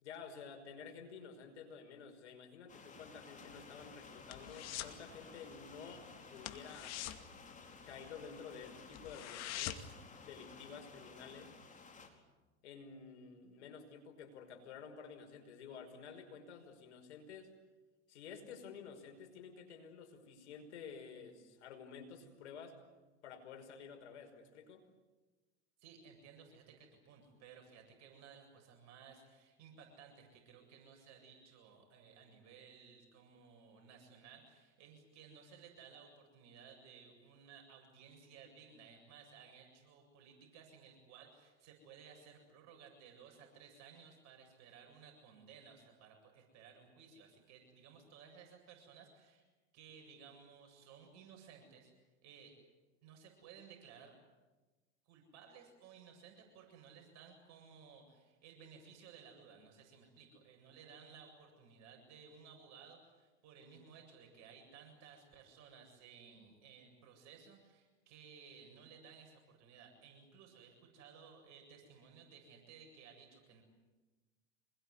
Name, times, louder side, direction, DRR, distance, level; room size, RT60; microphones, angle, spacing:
voice 1, 0.0-7.3 7.9-9.9 10.2-11.5 12.6-17.5 18.1-22.8 23.2-24.9, left 6 dB, 75° left, 6 dB, 5.5 m, -52 dB
sound 1, 2.7-12.1, left 4 dB, 20° left, 4.7 m, -55 dB
sound 2, 3.5-5.0 5.3-5.6 5.9-6.0 6.4-8.2 8.6-8.7 8.9-10.0 10.4-10.5, left 13 dB, 50° left, 2.4 m, -45 dB
voice 2, 25.8-49.4 49.7-51.9 52.2-52.5 53.0-54.1 55.1-73.6, right 6 dB, 50° right, 3 dB, 7.9 m, -58 dB
26.5 x 21.5 x 9.9 m, 1.2 s
hypercardioid pair, 95°, 34 cm